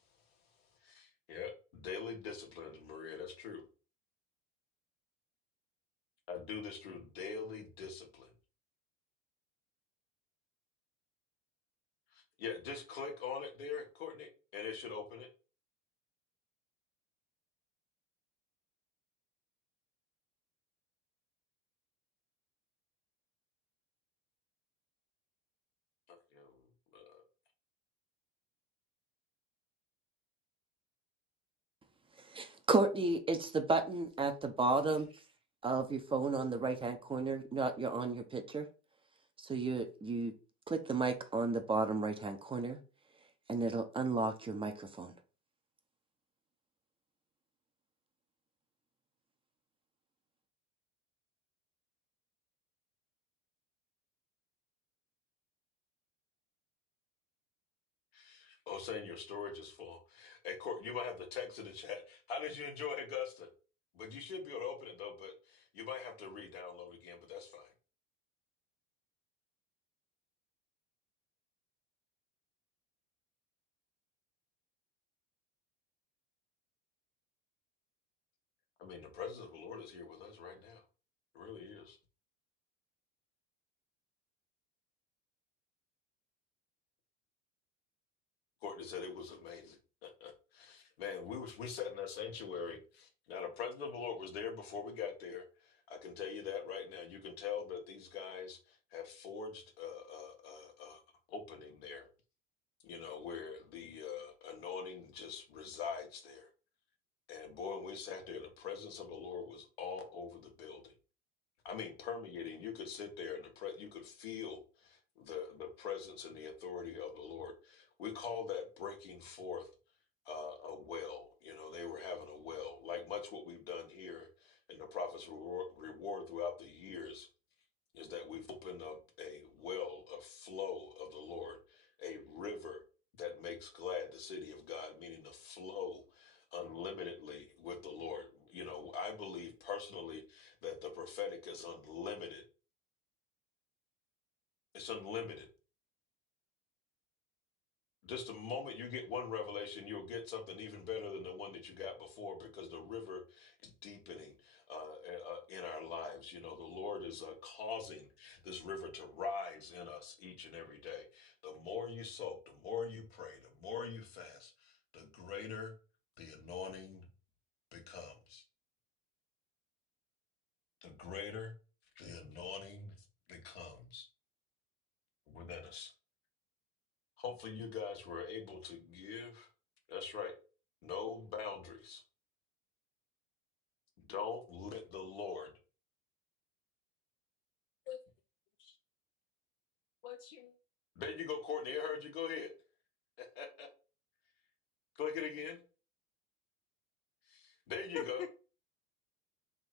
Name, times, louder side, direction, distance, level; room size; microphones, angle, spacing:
voice 1, 0.8-3.6 6.3-8.3 12.1-15.3 26.1-26.6 26.9-27.2 58.1-63.5 63.9-67.7 78.8-80.8 81.3-82.0 88.6-89.8 90.0-101.0 101.3-102.1 102.8-106.5 107.3-110.9 111.6-119.7 120.2-127.3 127.9-132.8 133.2-142.4 144.7-145.5 148.0-165.7 166.2-167.1 167.7-168.4 170.8-171.5 172.0-172.9 173.3-174.1 175.3-175.9 177.2-179.5 179.9-180.3 180.8-182.0 184.1-185.5 191.0-192.5 193.2-193.7 195.0-195.6 197.3-198.2, left 6 dB, 80° left, 1.3 m, -43 dB
voice 2, 32.3-35.1 35.6-38.7 39.4-40.3 40.7-42.8 43.5-45.1, right 3 dB, 15° right, 0.7 m, -33 dB
voice 3, 190.0-190.6 197.9-198.3, left 10 dB, 65° left, 0.6 m, -43 dB
3.6 x 3.0 x 4.4 m
hypercardioid pair, 85°, 30 cm